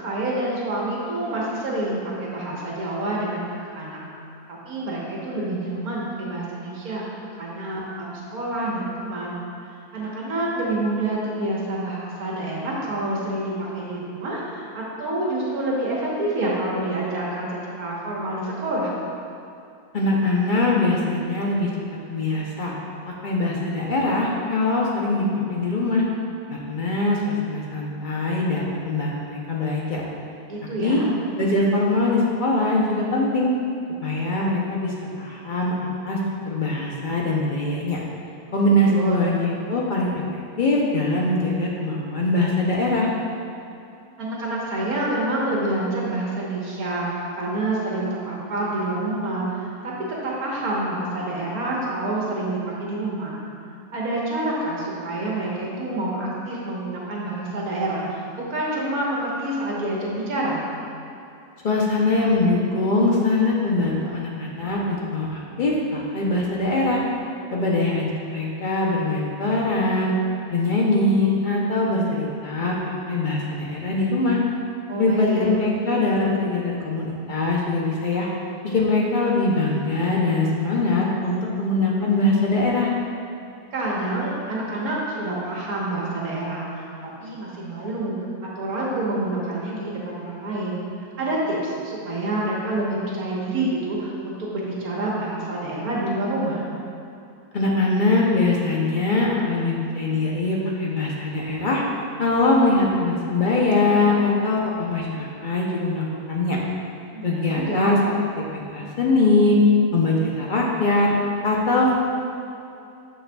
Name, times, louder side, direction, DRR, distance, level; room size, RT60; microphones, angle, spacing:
voice 1, 0.0-4.0 4.6-9.4 9.9-18.9 30.5-31.1 38.8-39.3 44.2-49.7 50.2-53.4 53.9-60.6 74.9-75.5 83.7-86.9 87.2-88.2 88.4-96.6 107.1-107.9, right 1 dB, 65° right, -5 dB, 1.6 m, -27 dB
voice 2, 19.9-21.7 22.1-22.7 23.2-26.0 26.5-30.0 30.8-31.0 31.4-33.5 34.0-36.2 36.4-38.0 38.5-43.1 61.6-67.0 67.5-70.1 70.5-74.4 75.0-78.3 78.6-82.9 97.5-101.8 102.2-106.6 107.2-108.0 108.5-109.6 109.9-111.1 111.4-111.9, left 2 dB, 55° left, -3 dB, 0.5 m, -22 dB
7.6 x 6.5 x 2.2 m, 2.6 s
omnidirectional pair, 1.7 m